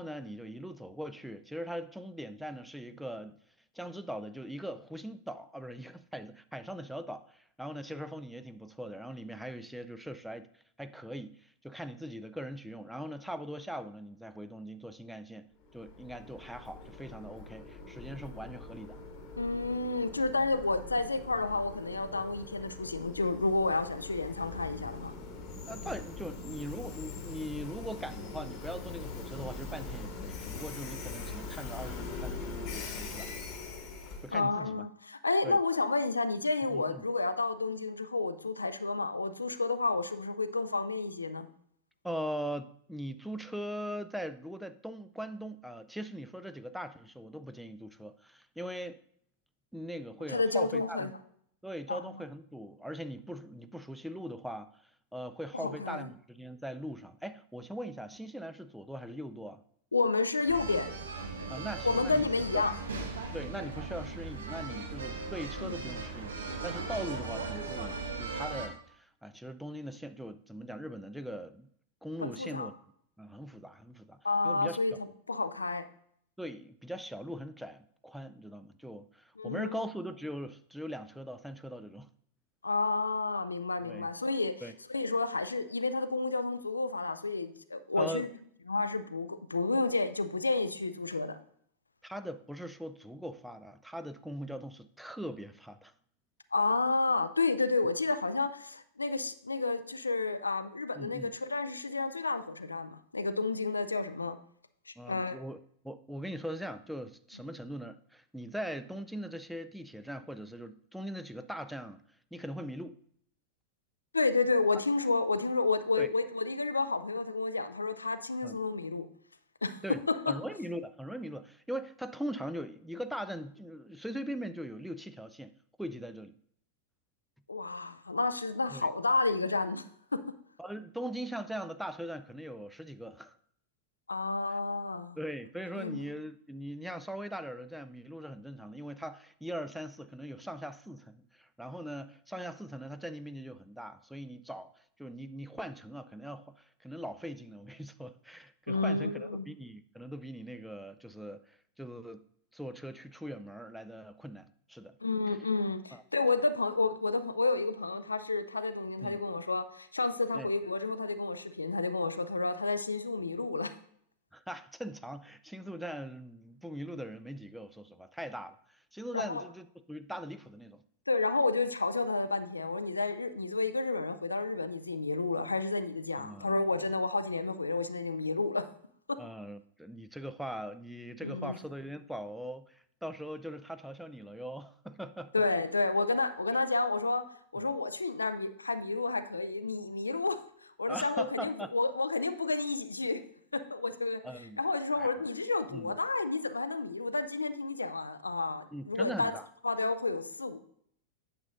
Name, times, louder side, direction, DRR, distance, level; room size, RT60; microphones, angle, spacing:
voice 1, 0.0-3.4 3.7-19.0 25.7-33.3 34.2-34.9 35.4-35.6 36.7-37.0 42.0-49.0 49.7-51.1 51.6-59.6 61.5-62.3 62.5-62.6 63.3-71.7 72.0-72.7 73.2-75.0 76.4-82.1 83.8-84.1 84.6-84.7 88.0-88.3 92.0-95.9 101.0-101.3 105.0-105.6 105.8-112.0 112.3-113.0 116.0-116.1 118.4-118.6 119.8-120.0 120.3-125.5 125.8-126.3 128.7-128.9 130.6-133.4 134.5-134.6 135.2-144.7 145.0-152.2 152.5-155.0 155.9-156.0 159.0-159.2 160.3-160.5 164.3-170.8 176.2-176.6 179.2-185.3 187.6-187.7 190.9-191.7 194.2-194.6 195.0-195.2 195.7-195.9 198.7-199.5, equal, ahead, 11 dB, 0.4 m, -41 dB
Train, 15.6-34.4, left 3 dB, 40° left, 1.0 m, -42 dB
voice 2, 19.4-25.1 34.3-41.5 50.3-51.1 51.9-52.0 55.6-56.1 59.9-60.9 61.8-62.7 65.6-65.8 72.2-72.7 74.2-74.9 75.3-75.9 79.4-79.8 82.6-84.5 84.9-88.3 88.7-91.4 96.5-104.4 104.9-105.4 114.1-119.1 119.6-119.8 120.1-120.2 127.5-129.8 130.1-130.2 134.1-135.2 135.8-136.0 148.7-149.4 155.0-163.7 169.1-169.4 171.1-178.7 179.1-179.2 181.2-181.6 185.3-190.4 190.8-193.2 193.5-194.2 194.6-199.3 199.6-200.6, left 3 dB, 80° left, 12 dB, 0.3 m, -31 dB
sound 1, 60.5-68.7, right 3 dB, 70° right, 0.9 m, -38 dB
8.8 x 6.6 x 2.5 m, 0.65 s
figure-of-eight pair, 90°, 0 cm